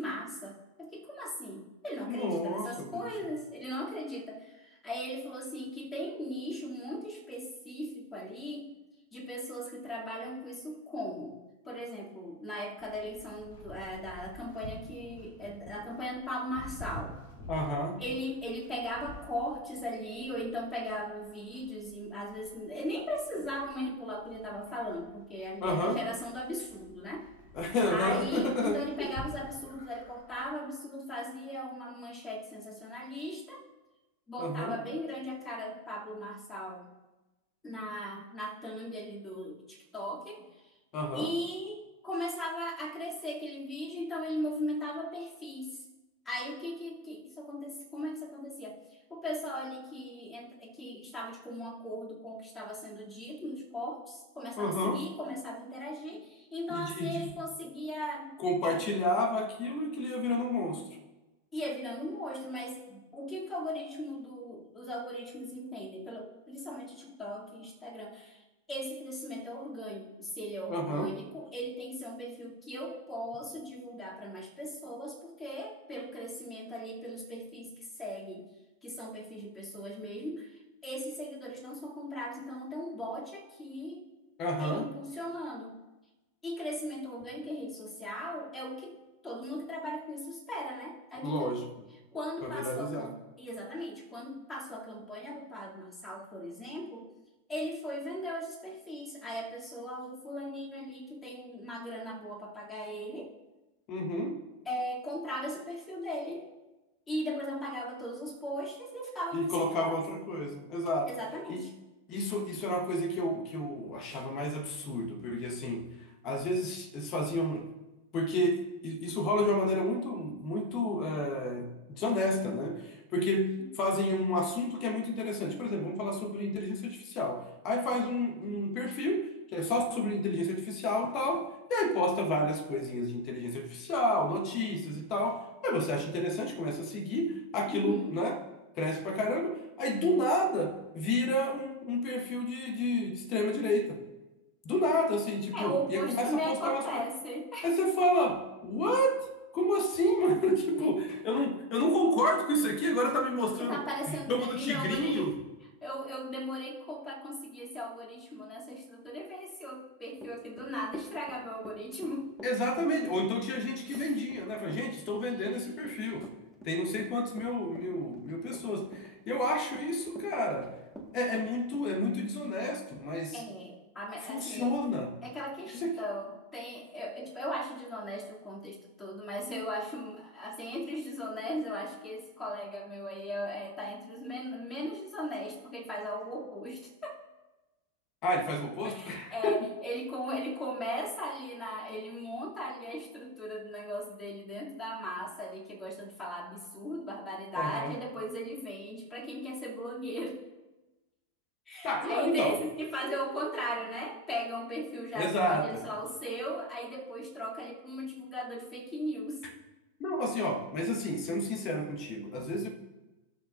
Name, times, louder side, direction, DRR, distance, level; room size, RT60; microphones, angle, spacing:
voice 1, 0.0-8.8 9.1-11.4 11.6-17.2 18.0-27.3 27.9-33.6 34.3-36.9 37.6-40.5 41.1-45.8 46.2-58.9 61.5-78.5 78.8-80.5 80.8-84.0 84.6-85.8 86.4-89.0 89.2-91.5 92.1-97.1 97.5-103.3 104.6-106.5 107.1-110.0 111.1-111.7 137.6-138.2 145.5-147.7 153.5-155.2 155.8-162.4 163.9-164.1 173.3-174.7 175.2-187.2 188.8-200.4 201.7-209.5, equal, 15° left, -4 dB, 2.7 m, -38 dB
voice 2, 2.1-3.1 17.5-18.0 25.6-26.0 27.5-29.1 34.4-34.8 40.9-41.3 54.6-55.0 56.7-57.3 58.4-60.8 70.7-71.1 84.4-84.9 91.2-91.7 92.4-93.1 103.9-104.4 109.3-111.1 111.5-111.7 112.1-115.9 116.2-117.7 118.1-138.3 138.7-144.0 144.6-147.0 147.6-149.3 149.5-155.4 162.4-166.3 166.6-170.7 171.1-173.4 174.3-175.2 175.7-176.0 188.2-189.7 197.6-197.9 201.8-202.6 205.1-205.8 210.0-212.7, left 1 dB, 35° left, 3 dB, 1.4 m, -31 dB
Livestock farm animals working animals, 12.8-30.5, left 1 dB, 60° left, 3.2 m, -50 dB
Run / Walk footsteps, 160.2-171.9, right 2 dB, ahead, 1.7 m, -47 dB
17.5 x 7.0 x 2.6 m, 1.1 s
figure-of-eight pair, 90°, 0 cm